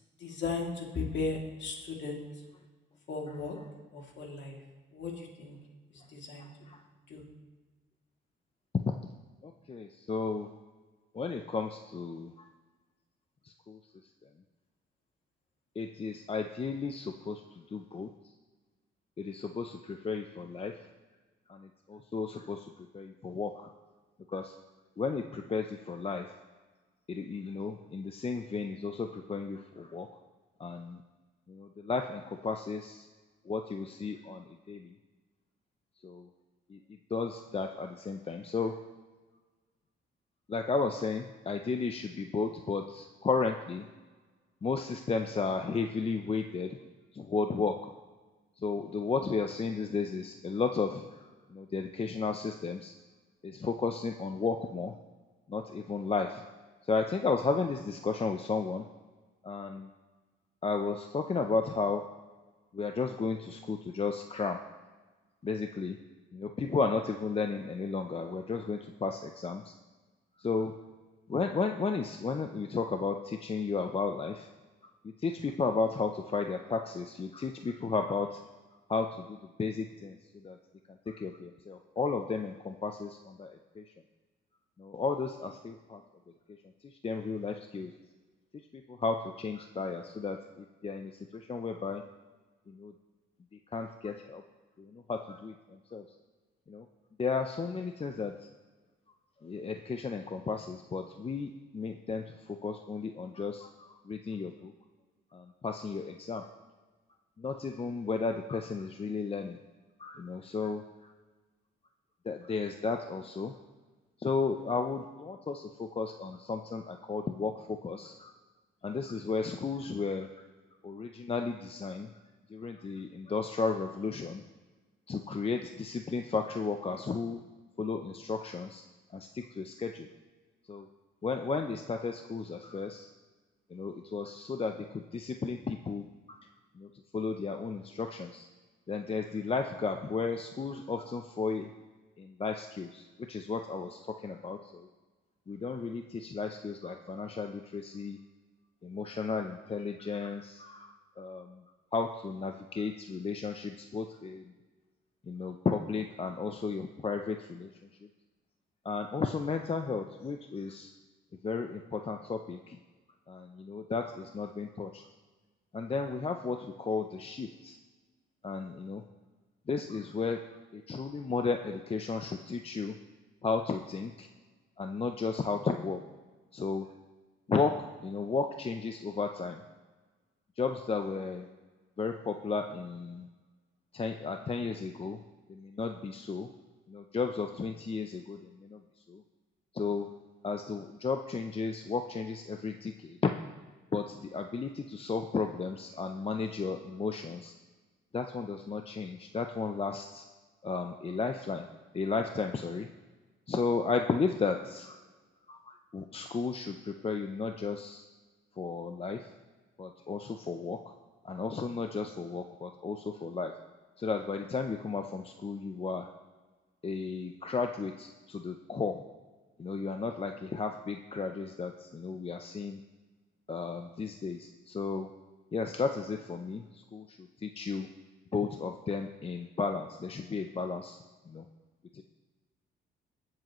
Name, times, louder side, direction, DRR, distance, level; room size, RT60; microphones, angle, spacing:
voice 1, 0.2-2.2 3.1-3.6 3.9-4.6 4.9-5.6 5.9-6.5 7.1-7.2, left 4 dB, 65° left, -1 dB, 2.7 m, -36 dB
voice 2, 6.4-6.8 9.4-10.5 11.1-12.5 13.4-13.8 15.8-18.1 19.2-20.8 21.5-23.7 24.3-24.6 25.0-26.3 27.1-30.1 30.6-31.0 31.5-33.1 33.4-35.0 36.0-36.3 36.7-36.8 37.1-38.7 40.5-43.9 44.6-46.8 47.1-47.9 48.6-52.9 53.4-54.9 55.5-56.4 56.8-58.8 59.4-59.9 60.6-62.0 62.7-64.6 65.4-66.0 66.3-69.7 70.4-70.7 71.3-74.5 75.0-78.4 78.9-80.6 80.9-83.8 84.8-86.0 86.8-87.9 88.7-92.0 92.7-92.9 93.7-94.4 94.8-96.1 96.7-96.9 97.2-98.5 99.4-104.7 105.3-106.5 107.4-109.6 110.0-111.1 112.2-113.5 114.2-118.3 118.8-120.3 120.8-122.1 122.5-124.4 125.1-127.4 127.8-128.8 129.1-130.1 130.7-130.9 131.2-133.1 133.7-136.4 136.7-138.5 138.9-141.7 142.2-144.9 145.5-148.2 148.8-151.6 151.9-154.5 155.2-157.9 158.8-160.9 161.4-162.8 163.3-165.0 165.7-167.8 168.4-169.0 169.7-170.5 170.7-173.0 173.4-174.3 174.8-176.0 176.5-176.9 177.5-179.6 180.6-181.5 182.0-183.3 183.9-185.2 185.5-186.5 186.9-188.8 189.1-189.2 189.7-190.1 190.4-193.3 193.9-197.5 198.1-200.2 200.6-201.7 201.9-202.9 203.5-205.0 205.5-208.0 208.6-209.3 209.8-210.9 211.2-213.5 214.0-216.1 216.8-219.0 219.6-222.8 223.5-225.1 225.5-227.9 228.3-231.5 231.9-232.0, left 4 dB, 30° left, 6 dB, 0.6 m, -34 dB
21.0 x 7.6 x 3.1 m, 1.3 s
cardioid pair, 90°, 20 cm